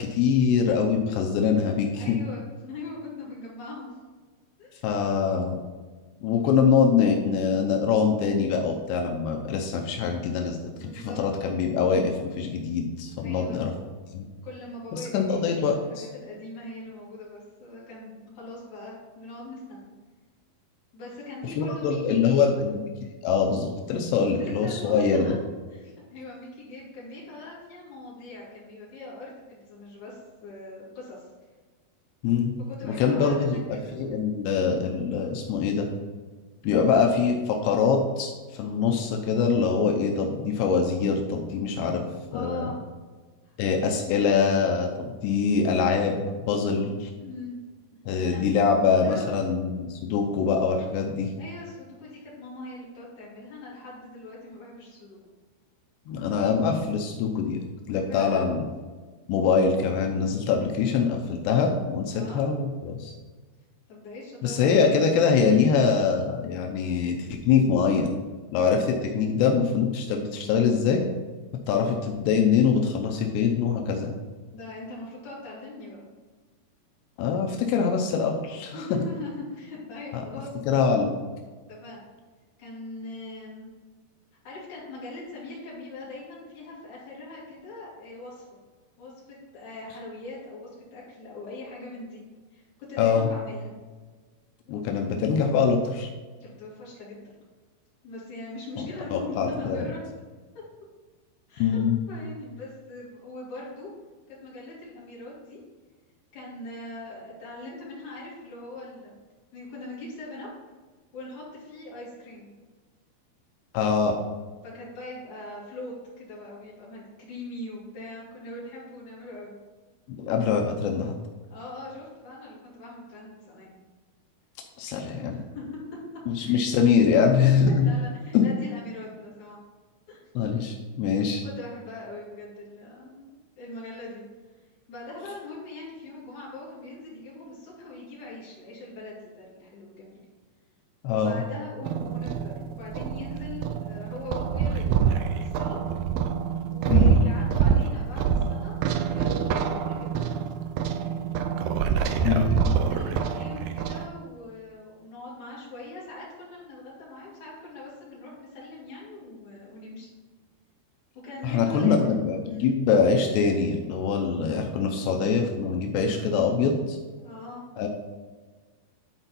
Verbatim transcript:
كتير قوي مخزنينها بيجي. أيوه، أيوه كنا بنجمّعهم. ف وكنا بنقعد ن... ن... نقراهم تاني بقى وبتاع لما يبقى لسه مفيش حاجة جديدة نزلت. كان في فترات بالضبط. كان بيبقى واقف مفيش جديد فبنقعد نقرا أيوه، فيه. كل ما بابا بس كانت يجي تقضية يلاقي الحاجات وقت. القديمة هي اللي موجودة بس، كان خلاص بقى بنقعد نستنى. بس كان في وفي برضه برضه اللي هو ميكي. الميكي، اه بالظبط كنت لسه اقول كنت لك اللي هو لسه هاقول الصغير ده. أيوه ميكي جيب كان بيبقى بقى فيها مواضيع، كان بيبقى فيها articles مش بس آه، قصص. مم. فكنت وكان باحب برضه بيبقى أذاكر. فيه ال... ال... اسمه ايه ده، بيبقى بقى فيه فقرات في النص كده اللي هو ايه، طب دي فوازير، طب دي مش عارف آه، آه، أسئلة، طب دي ألعاب بازل، إمم. آه، دي لعبة أيوه. مثلا سودوكو بقى والحاجات دي. أيوه السودوكو دي كانت ماما هي اللي بتقعد تعملها، أنا لحد دلوقتي ما باحبش السودوكو. أنا مقفل السودوكو دي، كنت لعبتها بجد؟ على الموبايل كمان، نزلت ابلكيشن قفلتها ونسيتها آه. وبس. طب ده إيه بس الشطارة دي؟ هي كده كده هي ليها يعني تكنيك معين، لو عرفت التكنيك ده المفروض بتشتغل بتشتغل ازاي، بتعرفي بتبدأي منين وبتخلصي فين وهكذا. ده أنت المفروض تقعد تعلمني بقى. آه، افتكرها بس الأول. طيب آه، خلاص، افتكرها وأعلم. اتفقنا. كان آمم، عارف كانت مجلة سمير كان بيبقى دايمًا فيها في آخرها كده آآ وصفة، وصفة آآ حلويات أو وصفة أكل أو أي حاجة من دي، كنت دايمًا اه، باعملها. وكانت بتنجح بقى ولا اكتر؟ كانت بتبقى فاشلة جدًا، بس يعني مش مشكلة المهم إن توقعت أنا كده برضه. أجرّب. مم. فيعني بس وبرضه كانت مجلة الأميرات دي كان آه، اتعلمت منها، عارف اللي هو ال... كنا بنجيب سيفن اب ونحط فيه ايس كريم، اه، فكانت بقى يبقى فلوت كده بقى ويبقى مل- كريمي وبتاع، كنا بنحبه ونعمله قوي. قبل ما يبقى ترند حتى. اه اه شوف انا اللي كنت بعمل ترند زمان. سلام. مش مش سمير يعني. لا لا لا دي الاميرات لو سمحت. معلش ماشي. كنت بحبها قوي بجد ال- المجلة دي. بعدها بقى المهم يعني في يوم الجمعة بابا كان بينزل يجيبهم الصبح ويجيب عيش، العيش البلدي ده الحلو الجميل. اه، وبعدها قول بمناسبة ده وبعدين ينزل آه، هو واخويا ال- الصلاة، ويعدوا علينا بعد الصلاة ياخدوا تمر كده ويديهم كده و- ونقعد معاه شوية، ساعات كنا بنتغدى معاه وساعات كنا بس بنروح نسلم يعني و... ونمشي. وكانت احنا بتبقى كنا دايما بنبقى مم. بنجيب عيش تاني اللي هو ال... احنا كنا في السعودية فكنا بنجيب عيش كده أبيض. اه آه،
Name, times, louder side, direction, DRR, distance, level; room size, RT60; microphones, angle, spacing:
voice 1, 0.0-2.2 4.8-5.6 6.2-13.7 14.1-14.3 14.9-16.1 21.6-25.3 32.2-32.5 33.0-35.9 36.6-38.3 38.6-42.0 42.3-42.7 43.6-47.1 48.1-51.3 56.1-57.6 57.9-58.6 59.3-63.1 64.4-68.1 68.5-71.0 71.7-74.1 77.2-78.9 80.1-80.2 80.7-81.2 93.0-93.3 94.7-96.1 99.1-99.9 101.6-102.0 113.7-114.2 120.1-121.1 124.8-125.4 126.3-127.9 128.3-128.5 130.4-131.4 141.0-141.4 146.9-147.2 152.2-152.5 161.4-167.0 167.8-167.9, left 6 dB, 90° left, 2 dB, 2.8 m, -24 dB
voice 2, 2.0-4.0 4.6-5.0 10.6-11.2 13.0-13.6 14.4-19.9 20.9-22.5 24.2-25.4 25.7-31.3 32.7-33.9 36.8-37.2 42.3-42.8 43.5-43.6 43.8-44.0 47.2-47.6 48.2-49.3 51.4-55.2 58.1-58.5 62.1-62.4 63.9-64.8 74.5-76.0 78.7-80.5 81.7-82.1 82.6-83.7 84.4-88.5 89.0-92.2 92.5-93.7 94.7-94.8 96.4-97.2 98.0-100.0 101.5-101.8 102.1-103.9 104.3-105.6 106.3-109.2 109.5-110.5 111.1-112.5 114.6-119.5 121.5-123.8 125.1-125.8 126.1-126.8 127.4-129.6 130.1-130.2 131.4-134.2 134.5-134.6 134.9-140.2 141.1-145.8 146.7-148.8 149.1-150.3 152.1-160.1 161.2-162.2 162.5-162.7 167.2-167.6, left 2 dB, 50° left, -6 dB, 3.8 m, -41 dB
sound 1, 141.8-154.1, right 7 dB, 80° right, 2.1 m, -25 dB
10.5 x 4.5 x 4.1 m, 1.4 s
omnidirectional pair, 4.6 m